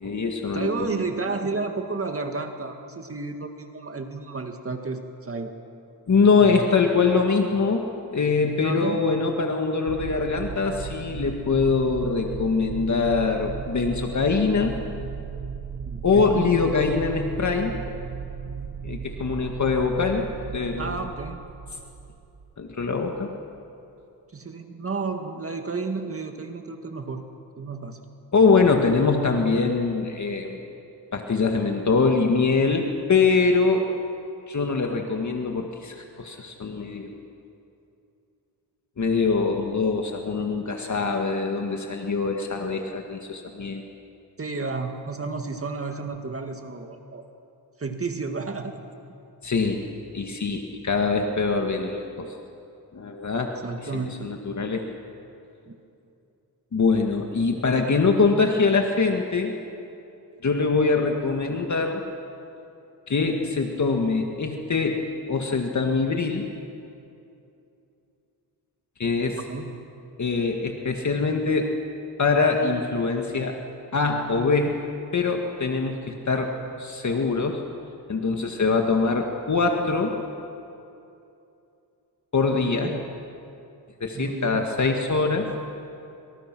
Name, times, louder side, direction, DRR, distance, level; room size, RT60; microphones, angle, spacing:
voice 1, 0.0-0.9 6.1-7.8 8.1-14.7 16.0-17.7 18.8-20.3 20.5-20.9 22.6-23.3 28.3-30.6 31.1-33.9 34.5-37.1 39.0-43.8 49.4-49.8 50.1-52.4 52.9-53.5 53.8-55.0 56.7-59.5 60.4-62.0 63.1-65.0 65.3-66.4 69.0-69.4 70.2-71.7 72.2-73.6 73.9-74.7 75.1-76.5 76.8-77.6 78.1-80.2 82.3-82.9 84.0-85.5, left 4 dB, 45° left, 2 dB, 1.9 m, -23 dB
voice 2, 0.5-5.5 6.4-6.7 8.6-9.0 15.9-16.5 20.8-21.4 24.3-27.2 27.6-28.0 44.4-47.2 47.8-48.8 53.6-54.3 55.7-55.8 57.5-57.6 69.1-69.7 82.5-83.1 84.1-84.7, right 4 dB, 35° right, 5 dB, 1.9 m, -32 dB
sound 1, 9.9-22.9, right 6 dB, 60° right, 1.2 m, -36 dB
28.0 x 26.5 x 6.2 m, 2.7 s
cardioid pair, 95°, 39 cm